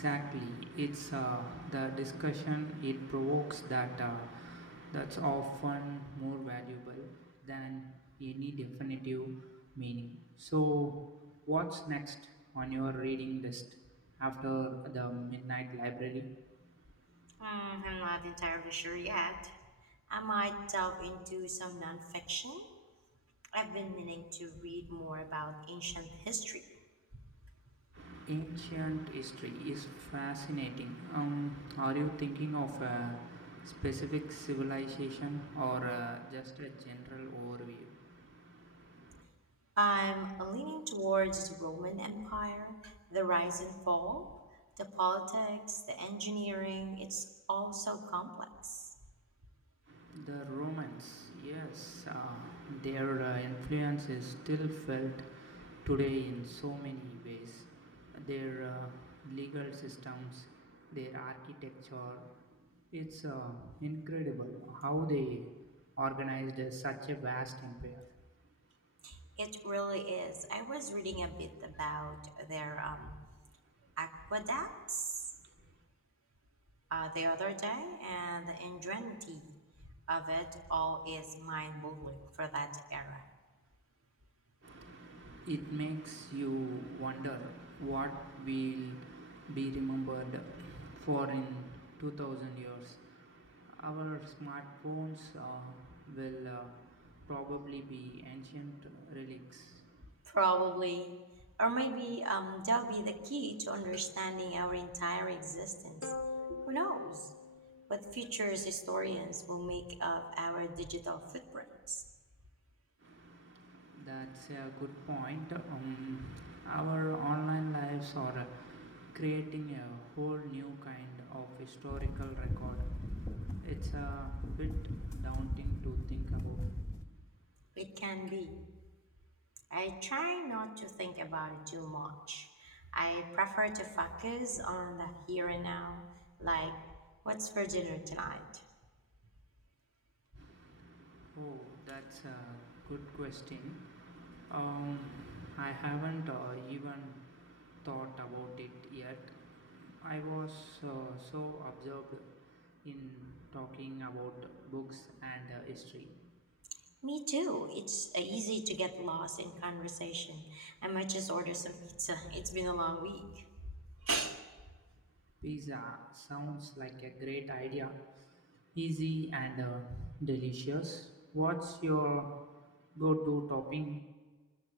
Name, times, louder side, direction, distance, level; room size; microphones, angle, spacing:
voice 1, 0.0-7.1 7.4-7.8 8.2-9.3 9.8-10.1 10.4-10.9 11.5-12.1 12.5-13.6 14.2-16.2 28.0-37.9 50.1-57.7 58.1-59.0 59.2-60.4 60.9-62.2 62.9-63.5 63.8-65.4 66.0-67.9 84.6-91.7 92.0-92.9 93.8-95.7 96.1-96.7 97.3-99.6 106.5-106.6 113.9-122.8 123.6-124.7 125.1-126.6 141.4-142.6 142.9-147.1 147.8-149.3 149.7-152.2 152.8-153.2 153.5-156.1 165.4-166.0 166.3-167.9 168.8-169.9 170.2-171.0 171.3-172.3 173.0-174.0, right 2 dB, 55° right, 2.0 m, -39 dB
voice 2, 17.4-19.5 20.1-22.7 23.5-26.6 39.8-44.2 44.8-48.9 69.0-73.1 74.0-75.1 76.9-79.5 80.1-83.2 100.3-101.1 101.6-106.0 106.7-107.2 107.9-112.0 127.8-128.6 129.7-136.0 136.4-136.7 137.2-138.6 157.0-163.4 164.0-164.4, right 2 dB, 80° right, 2.3 m, -37 dB
sound 1, 106.0-108.6, left 4 dB, 65° left, 0.7 m, -42 dB
sound 2, 121.9-127.0, equal, 15° left, 1.8 m, -38 dB
25.0 x 14.5 x 8.6 m
head